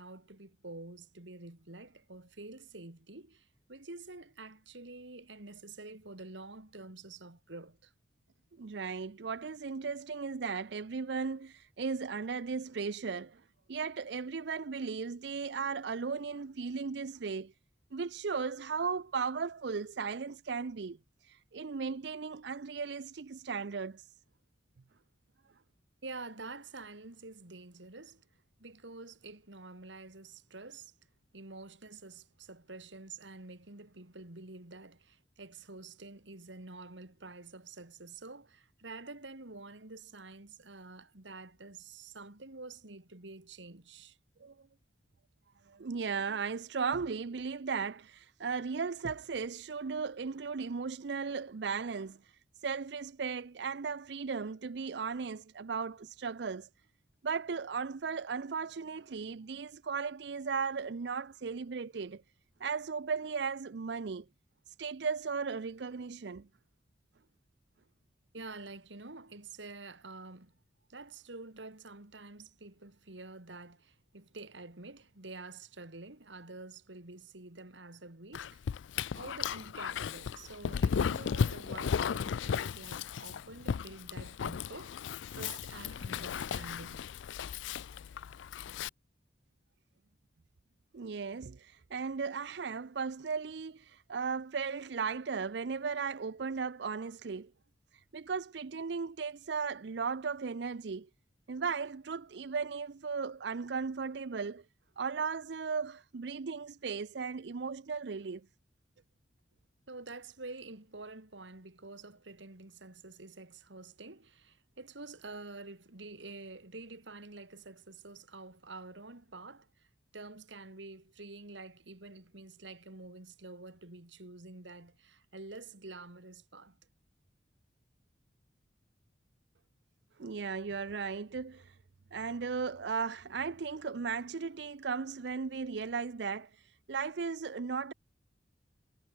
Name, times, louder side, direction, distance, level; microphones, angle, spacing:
voice 1, 0.0-7.9 26.0-30.9 31.3-44.2 68.3-70.5 70.9-78.6 79.2-85.0 85.3-87.1 109.9-119.9 120.1-126.8, right 3 dB, 80° right, 2.6 m, -48 dB
voice 2, 8.6-13.4 13.7-17.5 17.9-24.1 44.4-44.5 45.7-56.7 57.2-62.2 62.6-64.3 64.7-66.5 90.9-97.5 97.9-101.1 101.5-104.6 105.0-108.5 130.2-131.8 132.1-137.9, right 5 dB, 65° right, 0.5 m, -36 dB
Dog, 78.3-88.9, left 7 dB, 85° left, 0.4 m, -35 dB
head